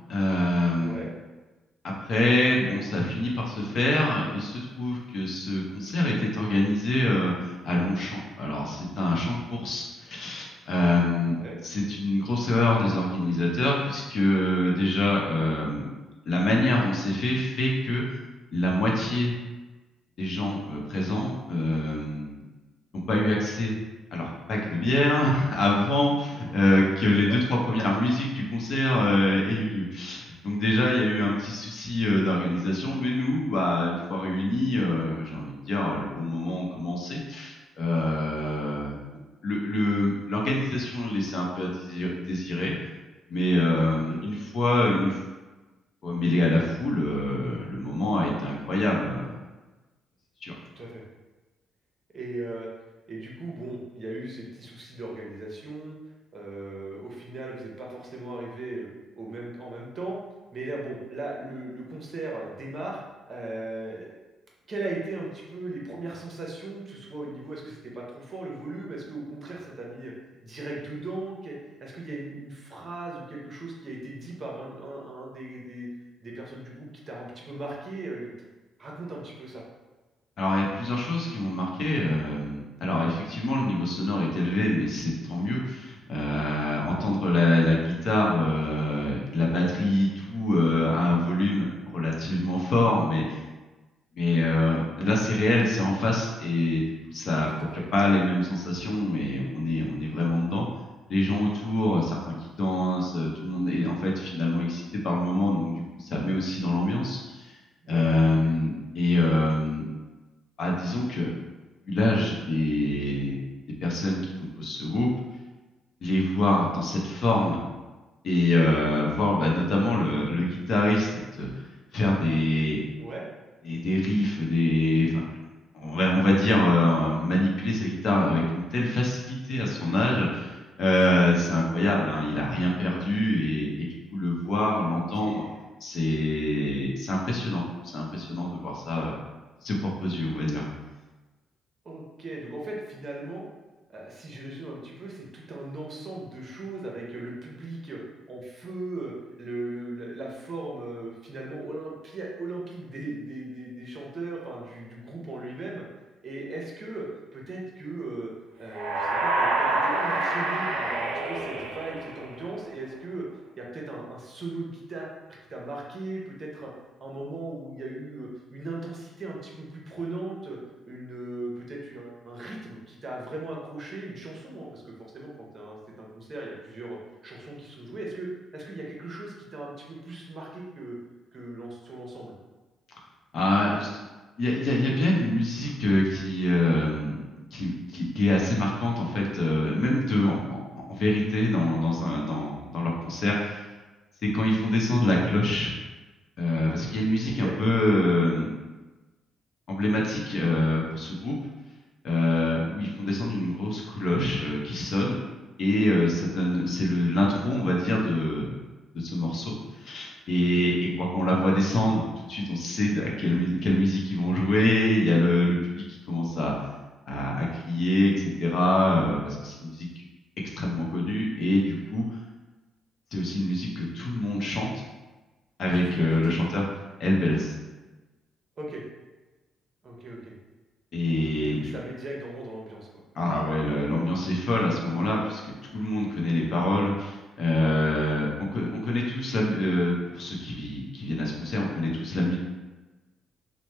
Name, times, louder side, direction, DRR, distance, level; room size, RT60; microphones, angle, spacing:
voice 1, 0.1-1.0 1.8-11.4 11.6-15.9 16.3-18.0 18.5-19.4 20.2-22.4 23.1-23.7 24.1-39.0 39.4-42.7 43.3-45.2 46.0-49.4 50.4-50.5 80.4-91.7 91.9-93.4 94.2-97.5 97.9-100.7 101.1-107.6 107.9-109.8 110.6-111.3 111.9-113.4 113.8-115.1 116.0-117.6 118.2-121.5 121.9-122.8 123.6-125.2 125.7-135.4 135.8-139.1 139.6-140.7 183.3-183.9 184.4-190.6 190.9-193.7 194.2-195.7 196.4-198.5 199.7-201.4 202.0-205.2 205.6-208.6 208.9-216.5 217.1-219.9 220.5-222.0 223.1-224.8 225.6-226.6 227.0-227.5 230.9-231.7 233.2-242.4, left 1 dB, 60° left, -1 dB, 0.7 m, -25 dB
voice 2, 0.7-1.1 11.2-11.6 26.3-26.9 27.3-27.4 43.9-44.2 50.8-51.0 52.1-52.7 53.1-55.9 56.3-58.9 59.2-60.2 60.5-63.0 63.3-64.1 64.7-70.1 70.4-71.6 71.8-75.9 76.2-78.3 78.8-79.6 86.8-87.1 97.6-97.8 107.8-108.1 123.0-123.2 134.9-135.5 141.8-143.5 143.9-148.0 148.3-149.1 149.4-155.8 156.2-157.1 157.3-158.3 158.6-163.2 163.6-165.1 165.5-166.7 167.0-170.6 170.8-177.0 177.2-178.3 178.5-181.0 181.3-182.3 197.4-197.5 210.5-210.7 225.7-226.3 228.6-228.8 229.8-230.3 231.4-232.9, right 2 dB, 45° right, -2 dB, 0.7 m, -38 dB
sound 1, 158.7-162.5, right 2 dB, 90° right, 0.4 m, -27 dB
3.0 x 2.1 x 3.2 m, 1.2 s
cardioid pair, 90°, 0 cm